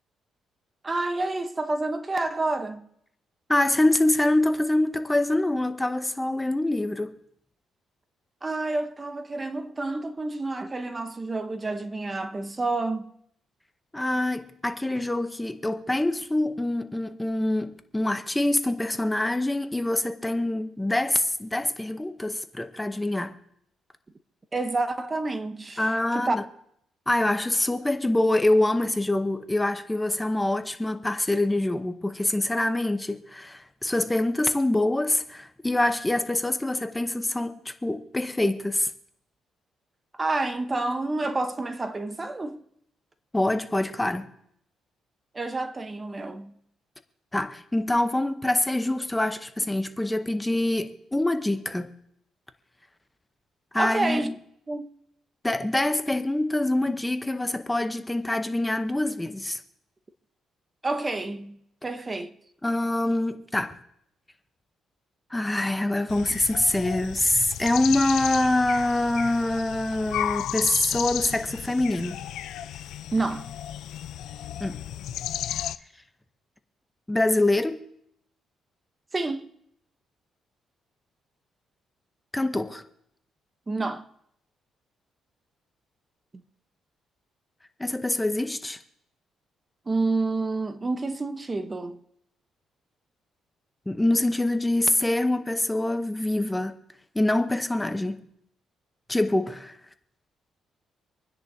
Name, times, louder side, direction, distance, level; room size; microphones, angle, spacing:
voice 1, 0.8-2.9 8.4-13.1 24.5-26.4 40.1-42.6 45.3-46.5 53.8-54.3 54.7-54.9 60.8-62.3 73.1-73.5 79.1-79.5 83.7-84.0 89.9-92.0, right 2 dB, 25° right, 0.9 m, -29 dB
voice 2, 3.5-7.1 13.9-23.4 25.8-26.4 27.1-38.9 43.3-44.3 47.3-51.9 53.7-54.3 55.4-59.6 62.6-63.7 65.3-72.2 74.6-74.8 77.1-77.8 82.3-82.8 87.8-88.8 93.9-96.8 97.1-98.2 99.1-99.8, left 1 dB, 10° left, 0.9 m, -25 dB
sound 1, 66.1-75.8, left 11 dB, 80° left, 0.5 m, -34 dB
27.0 x 10.0 x 2.8 m
cardioid pair, 90°, 0 cm